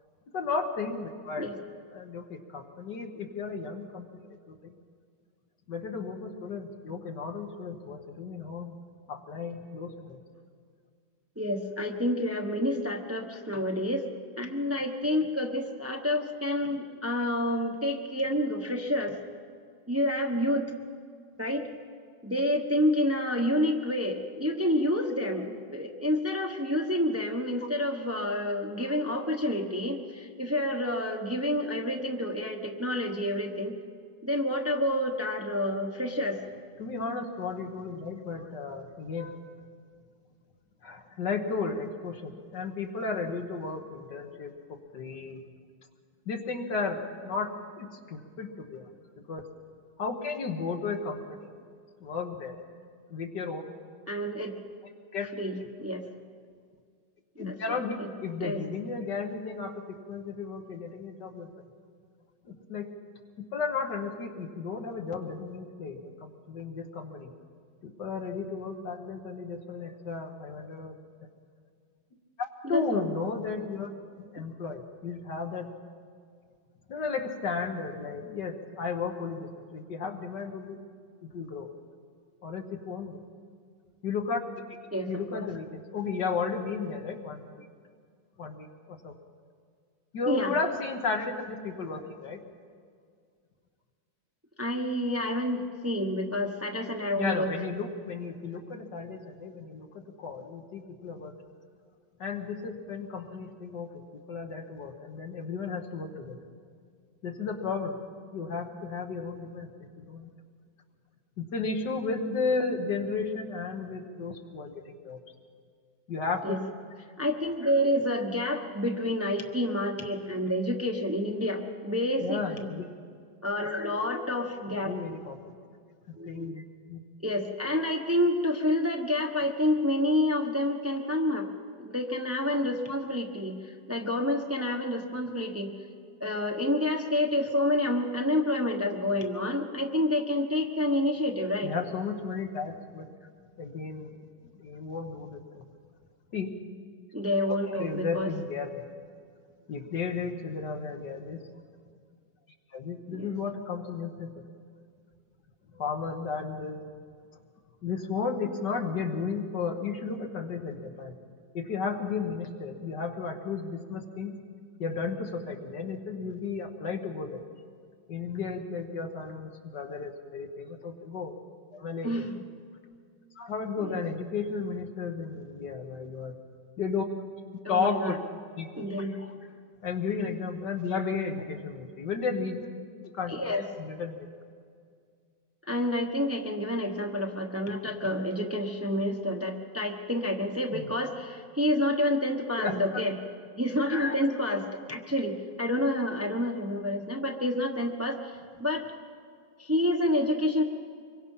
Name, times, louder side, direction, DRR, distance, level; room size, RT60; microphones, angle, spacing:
voice 1, 0.3-1.5 1.9-4.7 5.7-8.8 9.1-10.2 36.8-39.4 40.8-45.4 46.3-48.9 49.3-49.4 50.0-51.4 52.0-52.6 53.1-53.6 55.1-55.3 57.4-59.8 60.1-61.5 62.5-62.9 63.5-67.3 67.8-70.9 72.4-73.9 74.2-75.7 76.9-80.8 81.3-81.7 82.4-83.2 84.0-84.4 85.1-87.7 88.4-89.2 90.1-92.4 97.2-101.3 102.2-104.0 104.3-106.4 107.2-108.0 108.3-109.7 110.0-110.3 111.4-115.2 116.1-116.6 122.2-122.9 124.7-125.4 126.3-126.6 126.9-127.0 141.6-143.1 143.6-144.2 144.6-145.7 146.3-146.5 147.8-148.8 149.7-151.4 152.7-154.4 155.7-156.8 157.8-161.1 161.5-164.3 164.8-167.4 168.1-171.4 171.7-172.3 173.4-176.4 176.8-177.1 177.7-178.2 178.6-178.9 179.8-182.7 183.1-183.5 183.8-184.2 190.7-190.9 192.6-192.8, left 5 dB, 65° left, 3 dB, 1.9 m, -34 dB
voice 2, 11.4-14.1 14.4-19.1 19.9-20.6 21.4-21.7 22.2-33.7 34.2-36.4 54.1-54.6 55.3-56.0 57.4-58.1 58.4-58.6 72.6-73.1 84.9-85.5 90.3-90.5 94.6-97.5 116.4-116.6 117.2-122.7 123.4-125.0 126.1-126.6 127.2-131.5 131.8-135.7 136.2-141.7 147.1-148.3 153.1-153.3 172.0-172.4 173.8-174.0 177.6-178.1 178.7-179.3 180.1-180.2 183.3-183.6 185.7-193.1 193.6-198.8 199.6-200.6, left 1 dB, 10° right, 2 dB, 1.0 m, -29 dB
25.0 x 22.5 x 5.6 m, 2.1 s
omnidirectional pair, 2.0 m